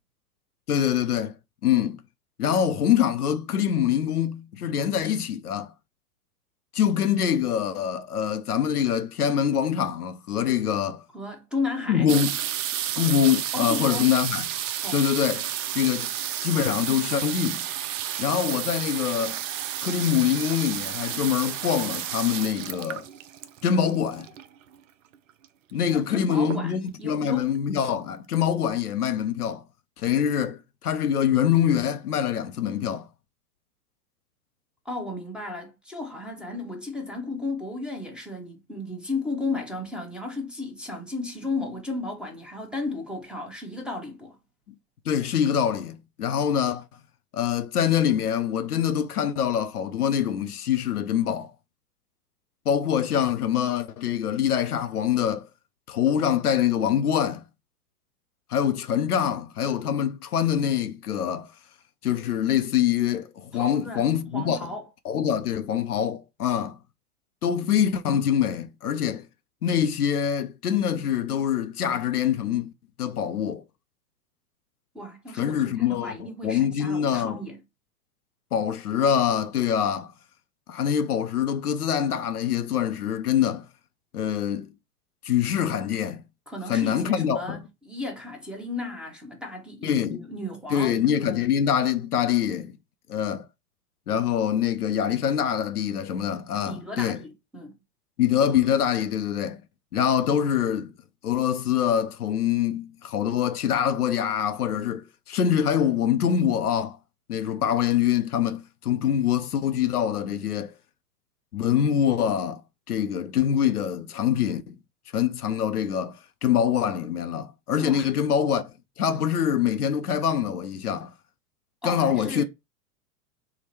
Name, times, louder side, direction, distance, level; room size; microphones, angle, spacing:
voice 1, 0.7-1.3 1.6-2.0 2.4-5.7 6.7-11.0 11.9-12.3 13.0-14.5 14.9-15.5 15.7-16.1 16.4-17.6 18.2-19.4 19.8-23.0 23.6-24.3 25.7-29.6 30.0-33.1 45.1-46.8 47.3-51.5 52.7-55.5 55.9-57.4 58.5-61.5 62.0-64.6 65.0-66.8 67.4-69.2 69.6-72.7 73.0-73.6 75.4-77.4 78.5-80.1 80.7-83.7 84.1-84.7 85.2-86.2 86.7-87.6 89.8-90.3 90.7-92.7 93.1-93.5 94.1-97.2 98.2-99.6 99.9-100.9 101.2-107.0 107.3-110.7 111.5-112.6 112.9-114.7 115.1-118.7 119.0-121.1 121.8-122.4, left 9 dB, 90° left, 0.6 m, -24 dB
voice 2, 11.1-12.1 13.5-14.1 14.8-15.0 25.9-27.6 34.8-44.4 63.5-64.1 64.3-64.9 74.9-77.6 86.5-87.6 87.8-91.0 91.2-91.5 96.5-97.8 117.8-118.1 121.8-122.4, left 2 dB, ahead, 0.9 m, -34 dB
sound 1, 12.1-24.6 25.4-25.5 25.7-26.1 26.4-27.0 27.5-27.6 27.8-27.9, right 11 dB, 60° right, 0.6 m, -31 dB
3.7 x 2.2 x 4.1 m
hypercardioid pair, 105°, 44 cm